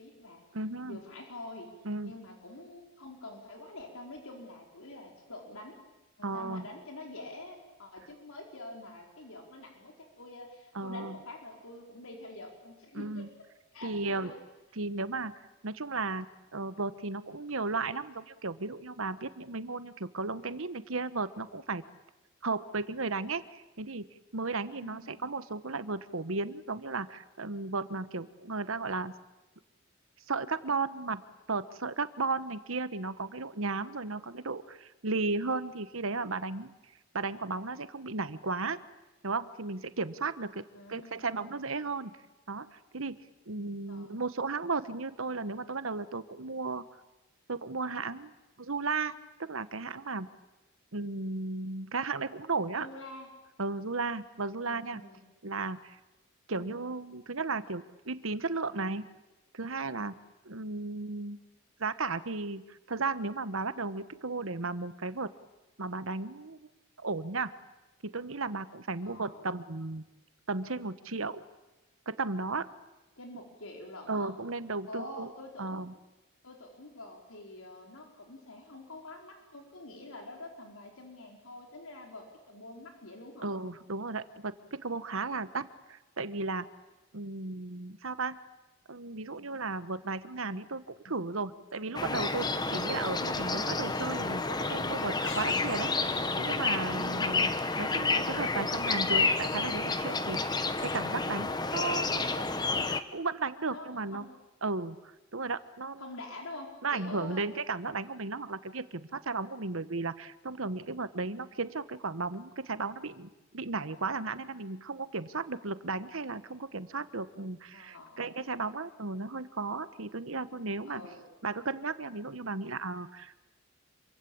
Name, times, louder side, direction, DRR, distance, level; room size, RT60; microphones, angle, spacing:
voice 1, 0.0-0.4 0.8-1.7 2.0-5.8 6.2-13.3 13.7-14.4 24.8-25.1 40.7-41.6 43.9-44.2 52.8-53.3 54.6-55.2 56.6-56.8 69.0-69.4 73.2-74.3 74.9-75.8 76.4-83.5 96.9-97.4 103.7-104.3 106.0-107.5 117.7-118.2 120.9-121.3, left 2 dB, 80° left, 2 dB, 4.7 m, -46 dB
voice 2, 0.5-1.0 1.8-2.1 6.2-6.7 10.7-11.2 12.9-13.3 13.8-14.3 14.8-15.3 15.6-16.3 16.5-21.8 22.4-24.1 24.3-29.1 30.3-31.2 31.5-36.7 37.1-38.8 39.2-42.1 42.5-43.2 43.5-46.8 47.5-49.1 49.4-50.3 50.9-52.9 53.6-55.0 55.4-56.0 56.5-59.1 59.5-60.1 60.4-61.4 61.8-65.3 65.8-66.7 67.0-67.5 68.0-70.0 70.5-71.4 72.1-72.7 74.1-75.3 75.6-75.9 83.4-86.6 87.1-88.4 88.9-97.5 97.8-102.5 102.9-104.3 104.6-105.0 105.3-106.1 106.8-121.0 121.4-123.4, right 3 dB, 75° right, 13 dB, 1.3 m, -35 dB
sound 1, 89.4-90.0 90.4-90.7 91.0-91.3 91.7-92.0 92.7-93.0 93.5-93.7 94.4-94.8 95.1-96.3, left 3 dB, 60° left, 3.5 m, -47 dB
sound 2, 91.9-103.0, left 3 dB, 20° left, 1.1 m, -30 dB
27.0 x 24.0 x 8.7 m, 1.1 s
head